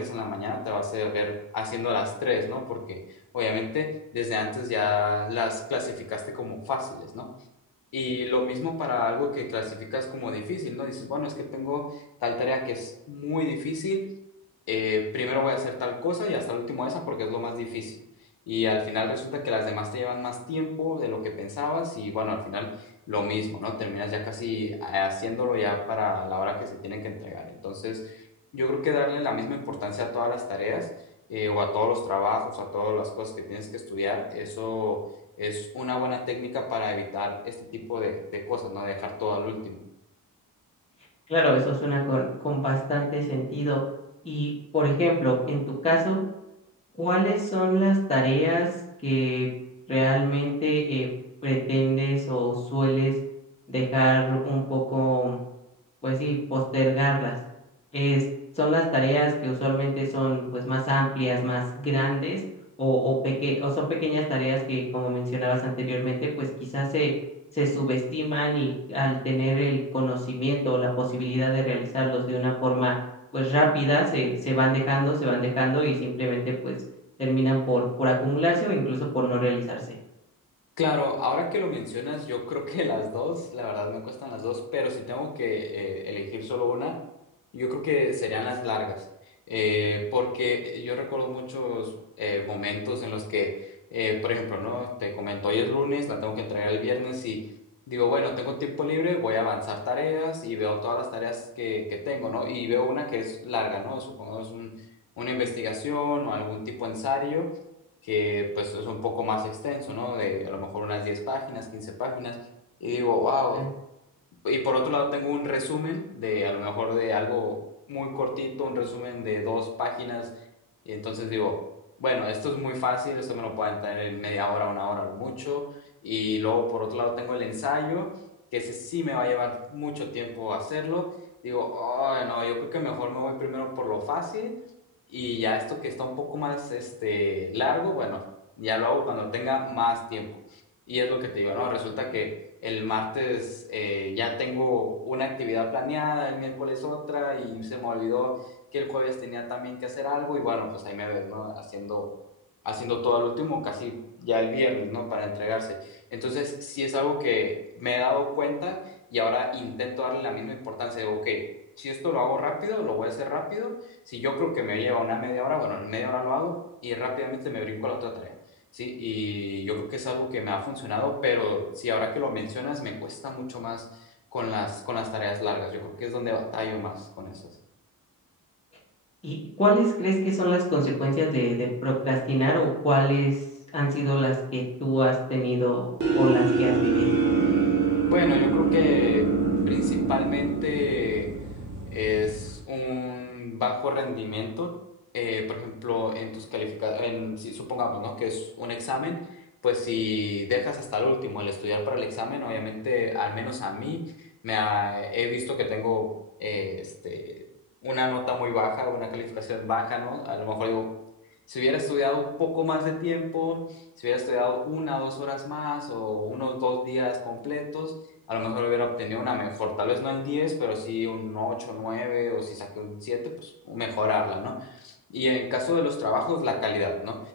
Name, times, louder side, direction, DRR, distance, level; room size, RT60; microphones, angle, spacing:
voice 1, 0.0-3.0 3.3-3.9 4.1-7.3 7.9-14.0 14.7-18.0 18.5-28.2 28.5-30.9 31.3-35.0 35.4-39.8 80.8-86.9 87.5-89.0 89.5-91.9 92.2-97.4 97.9-104.7 105.2-107.5 108.0-112.4 112.8-113.6 114.4-117.6 117.9-120.3 120.9-121.6 122.0-125.6 126.0-128.1 128.5-131.1 131.4-134.5 135.1-138.2 138.6-140.2 140.5-140.6 140.9-142.3 142.6-148.3 148.7-152.1 152.6-158.8 159.1-161.4 161.8-163.7 164.1-166.6 166.8-168.3 168.7-173.9 174.3-177.4 188.1-189.3 189.7-191.3 191.9-194.7 195.1-199.2 199.6-206.1 206.4-207.3 207.8-210.9 211.5-217.9 218.3-227.2, left 4 dB, 75° left, 4 dB, 0.7 m, -28 dB
voice 2, 41.3-43.8 44.2-46.2 47.0-48.7 49.0-49.5 49.9-51.1 51.4-53.1 53.7-55.4 56.0-57.3 57.9-58.2 58.6-62.4 62.8-67.1 67.5-72.9 73.3-76.7 77.2-79.9 113.6-113.7 179.2-183.4 183.7-187.1, equal, 15° left, -5 dB, 1.3 m, -25 dB
sound 1, 186.0-192.6, right 4 dB, 55° right, 1.0 m, -24 dB
3.8 x 2.6 x 3.8 m, 0.89 s
cardioid pair, 75°, 37 cm